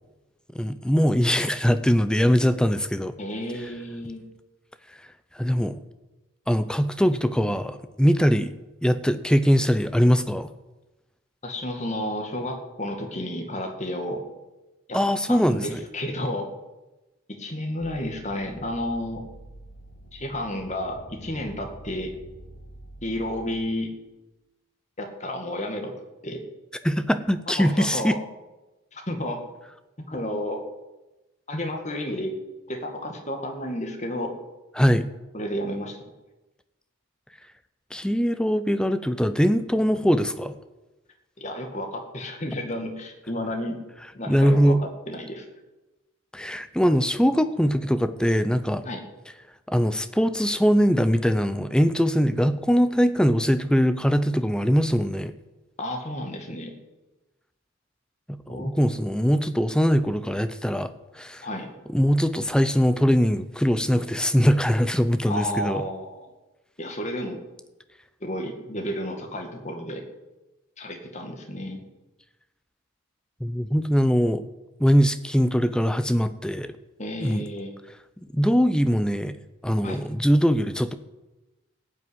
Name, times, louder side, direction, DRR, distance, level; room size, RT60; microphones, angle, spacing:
voice 1, 0.5-3.1 5.3-5.8 6.5-8.5 8.8-10.5 14.9-15.8 26.8-28.2 34.8-35.1 37.9-40.5 44.3-44.8 46.3-48.8 49.7-55.3 58.5-61.5 61.9-65.8 73.4-74.4 74.8-76.7 77.2-77.4 78.3-79.4 79.6-81.0, equal, 5° left, 11 dB, 0.5 m, -22 dB
voice 2, 3.2-4.2 11.4-14.2 14.9-15.0 15.3-16.5 17.3-19.2 20.1-22.1 23.0-23.9 25.0-25.9 26.2-26.4 27.6-28.2 28.9-29.4 30.1-30.6 31.5-32.3 32.7-34.3 35.3-36.0 41.4-43.8 44.1-45.5 48.8-49.0 55.8-56.7 58.5-58.7 61.4-61.7 65.3-66.3 66.8-67.4 68.2-70.0 70.8-71.8 77.0-77.7 79.8-80.0, left 1 dB, 35° left, 3 dB, 2.0 m, -31 dB
sound 1, 17.8-23.6, equal, 80° left, 2.5 m, -46 dB
15.5 x 6.0 x 9.6 m, 1.1 s
head